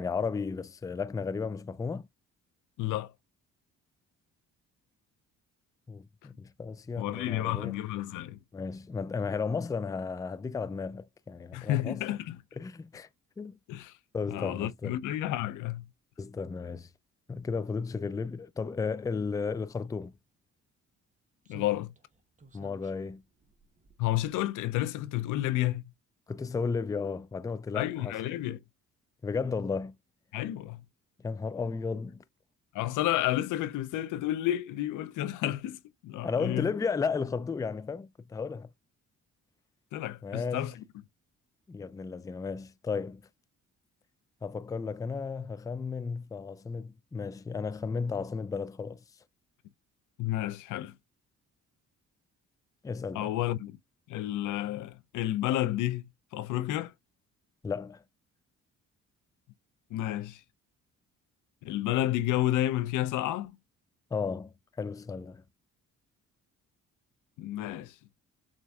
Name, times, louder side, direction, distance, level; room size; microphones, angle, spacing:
voice 1, 0.0-2.1 5.9-7.7 8.5-12.0 12.6-13.1 13.4-13.5 14.1-15.0 16.2-16.9 17.3-20.1 22.5-23.2 26.3-28.1 29.2-29.9 31.2-32.2 36.2-38.7 40.2-40.7 41.7-43.2 44.4-49.0 52.8-53.3 57.6-58.0 64.1-65.4, left 5 dB, 10° left, 0.3 m, -34 dB
voice 2, 2.8-3.1 7.0-8.4 11.5-12.4 13.7-14.0 14.3-15.9 21.5-21.9 24.0-25.8 27.7-28.6 30.3-30.8 32.7-36.7 39.9-40.8 50.2-51.0 53.1-53.8 54.1-56.9 59.9-60.4 61.6-63.6 67.4-68.0, left 14 dB, 85° left, 0.6 m, -31 dB
Slam, 20.1-20.2 21.4-25.0 25.3-25.4, right 4 dB, 25° right, 1.1 m, -56 dB
7.2 x 2.6 x 2.3 m
cardioid pair, 90°, 30 cm